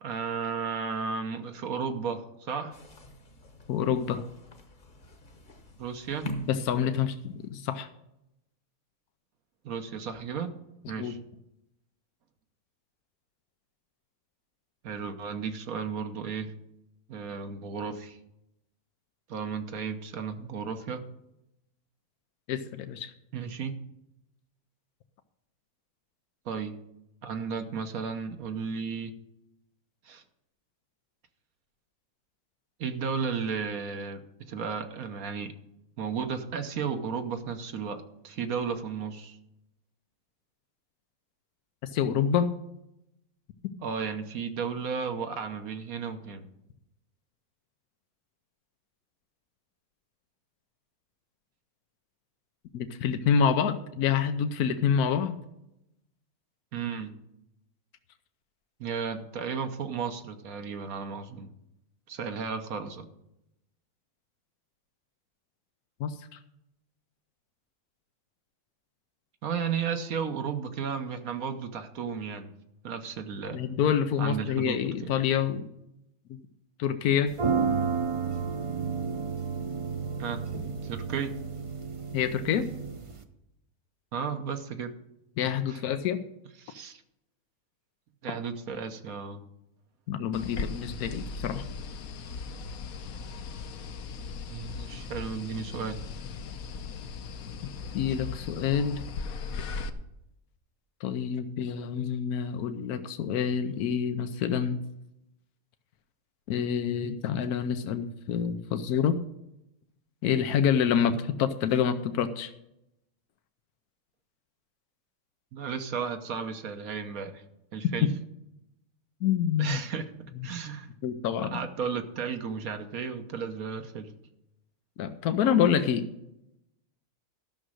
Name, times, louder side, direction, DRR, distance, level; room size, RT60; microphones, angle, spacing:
voice 1, 0.0-2.8 5.8-6.3 9.6-10.5 10.9-11.2 14.8-16.5 17.1-18.2 19.3-21.0 23.3-23.8 26.4-26.7 27.2-29.1 30.0-30.2 32.8-35.5 36.0-39.4 43.8-46.5 56.7-57.1 58.8-61.5 62.1-63.1 69.4-72.5 72.8-73.6 74.2-75.1 80.2-80.4 80.8-81.3 84.1-84.9 85.7-85.8 86.6-87.0 88.2-89.4 94.5-96.0 115.5-117.4 117.7-118.1 119.6-120.0 120.4-120.9 121.5-124.1, right 6 dB, 70° right, 7 dB, 1.4 m, -34 dB
sound 1, 2.7-7.5, equal, 35° left, 1.0 m, -43 dB
voice 2, 3.7-4.2 6.5-7.9 11.0-11.2 22.5-23.1 41.8-42.5 52.7-55.4 66.0-66.4 73.5-75.7 76.8-77.3 82.1-82.7 85.4-86.2 90.1-91.6 97.9-99.0 101.0-104.8 106.5-109.2 110.2-112.5 118.0-118.1 119.2-119.8 120.4-120.5 121.0-121.6 125.0-126.0, left 8 dB, 90° left, 10 dB, 1.2 m, -27 dB
sound 2, 77.3-83.2, right 5 dB, 35° right, 0.5 m, -31 dB
sound 3, 90.3-99.9, left 4 dB, 75° left, 1.2 m, -38 dB
13.0 x 6.3 x 6.3 m, 0.85 s
omnidirectional pair, 1.6 m